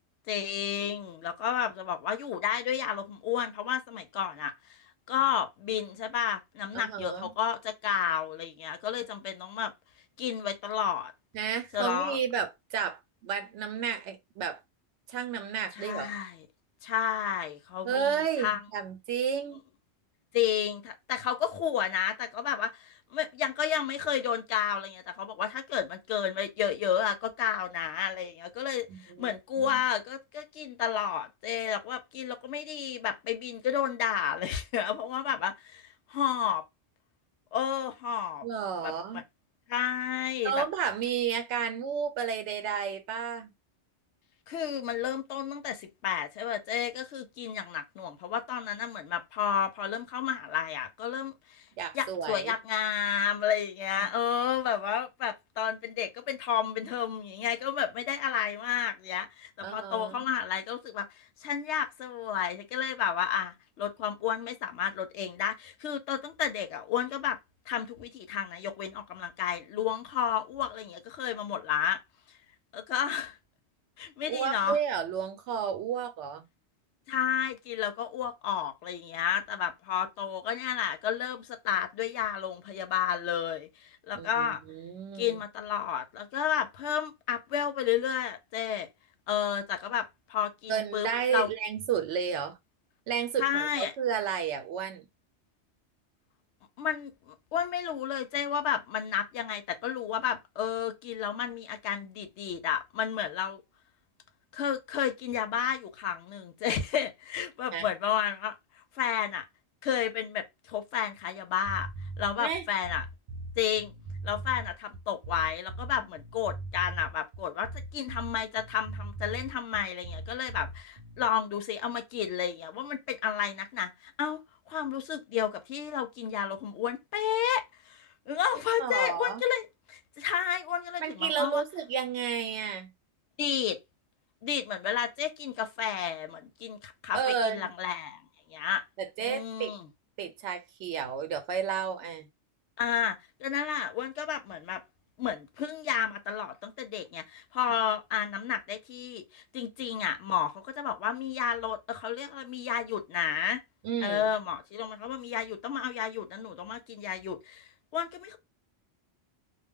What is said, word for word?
จริงแล้วก็แบบจะบอกว่าอยู่ได้ด้วยยาลดความอ้วนเพราะว่าสมัยก่อนอ่ะก็บินใช่ป่ะน้ำหนักเออเหอะเยอะเขาก็จะกาวอะไรอย่างเงี้ยก็เลยจำเป็นต้องแบบกินไว้ตลอดนะเขาเสร็จแล้วมีแบบจับวัดน้ำหนักเอ๊ะแบบชั่งน้ำหนักใชด้วยเหรอ่ใช่เขาเฮ้มียทางถามจริงจริงแต่แต่เขาก็ขู่อะนะแต่ก็แบบว่าไม่ยังก็ยังไม่เคยโดนกาวอะไรเงี้ยแต่เขาบอกว่าถ้าเกิดมันเกินไปเยอะๆอะก็กาวนะอะไรอย่างเงี้ยก็เลยอืเหมือนกลัวมก็ก็กินตลอดเจแล้วก็แบบกินแล้วก็ไม่ดีแบบไปบินก็โดนด่าอะไรอย่างเลยเพราะว่าแบบว่าหอบเออหอบเหรแบบแบอบใช่แบบ แล้วแบบมีอาการวูบอะไรใดๆป่ะคือมันเริ่มต้นตั้งแต่สิบแปดใช่ป่ะเจ๊ก็คือกินอย่างหนักหน่วงเพราะว่าตอนนั้นน่ะเหมือนแบบพอพอเริ่มเข้ามหาลัยอ่ะก็เริ่มอยากอยากสวยสวยอยากงามอะไรอย่างเงี้ยเออแบบว่าแบบตอนเป็นเด็กก็เป็นทอมเป็นเทอมอย่างเงี้ยก็แบบไม่ได้อะไรมากเนี้ยแต่เอพอโตเข้ามอหาลัยก็รู้สึกแบบฉันอยากสวยฉันก็เลยแบบว่าอ่ะลดความอ้วนไม่สามารถลดเองได้คือตอนตั้งแต่เด็กอ่ะอ้วนก็แบบทำทุกวิถีทางนะยกเว้นออกกำลังกายล้วงคออ้วกอะไรอย่างเงี้ยก็เคยมาหมดละแล้วก็ไม่ดีอ้วกเนาะ ด้วยเหรอล้วงคออ้วกเหรอใช่กินแล้วก็อ้วกออกอะไรอย่างเงี้ยแต่แบบพอโตก็เนี่ยแหละก็เริ่มสตาร์ทด้วยยาโรงพยาบาลเลยแล้วอืก็กินมมาตลอดแล้วก็แบบเพิ่มอัพเวลไปเรื่อยๆอะเจ๊เออแต่ก็แบบพอกินปุ๊บจนได้เราแรงสุดเลยเหรอแรงสุดใช่ของเขาคืออะไรอ่ะอ้วนมันอ้วนไม่รู้เลยเจ้ว่าแบบมันนับยังไงแต่ก็รู้ว่าแบบเออกินแล้วมันมีอาการดีดๆอ่ะมันเหมือนเราเคยเคยกินยาบ้าอยู่ครั้งหนึ่งเจ๊แบบเหมือนนะประมาณว่าแฟนอ่ะเคยเป็นแบบคบแฟนค้ายาบ้าแล้วแบบแฟเอ๊ะนอ่ะจริงแล้วแฟนอ่ะทำตกไว้แล้วก็แบบเหมือนโกรธกันอ่ะแบบโกรธว่าจะกินทำไมจะทำทำจะเล่นทำไมอะไรเงี้ยก็เลยแบบลองดูซิเอามากินอะไรเงี้ยว่ามันเป็นอะไรนักหนาเอ้าความรู้สึกเดียวกับที่เรากินยาลดความอ้วนเป๊ะเออพอหรเจ๊อ้วนก็อเลยใช่อ้วนก็เลยมันถึงกินแล้วรู้มาอ้อว่า สึกยังไงอ่ะดีดดีดเหมือนเวลาเจ๊กินกาแฟเหมือนกินเอคาเฟอีนแอรงๆอย่างเงี้ยแต่เจ๊อืติดมติดชาเขียวเดี๋ยวค่อยเล่าอ่ะอ่าก็นั่นแหละอ้วนก็แบบเหมือนแบบเหมือนพึ่งยามาตลอดตั้งแต่เด็กเนี่ยพออ่าน้ำหนักได้ที่จริงๆอ่ะหมอเขาก็จะบอกว่ามียาลดเออเขาเรียกว่ามียาหยุดนะอืเออหมมอที่โรงพยาบาลเขาบอกมียาหยุดต้องมาเอายาหยุดนะหนูต้องมากินยาหยุดอ้วนก็ไม่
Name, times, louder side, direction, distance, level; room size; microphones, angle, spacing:
voice 1, 0.3-4.5 5.1-9.7 10.2-11.1 11.7-12.2 15.7-16.5 16.8-18.6 20.3-36.6 37.5-38.4 38.8-39.2 39.7-40.6 44.5-51.6 51.9-67.4 67.7-72.0 72.7-73.4 74.0-74.8 77.1-84.6 85.2-88.9 89.3-91.5 93.4-93.9 96.8-103.6 104.5-108.6 109.0-109.4 109.8-111.9 112.2-113.1 113.6-113.9 114.2-124.4 124.7-131.6 133.4-133.8 134.4-138.2 138.5-138.8 139.2-139.9 142.8-144.8 145.2-153.6 154.0-158.4, left 9 dB, 80° left, 0.9 m, -31 dB
voice 2, 6.7-7.3 11.3-14.6 15.1-16.1 17.8-19.6 28.9-29.8 38.4-39.2 40.4-43.5 51.8-52.5 54.0-54.1 59.6-60.2 74.3-76.4 84.1-85.4 90.7-92.5 93.1-95.0 107.7-107.9 112.4-112.6 128.8-129.4 131.0-132.9 137.1-137.7 139.0-139.8 140.2-142.3 153.8-154.3, right 7 dB, 85° right, 0.9 m, -32 dB
sound 1, 111.7-121.3, right 2 dB, 55° right, 0.7 m, -40 dB
2.2 x 2.1 x 3.4 m
omnidirectional pair, 1.2 m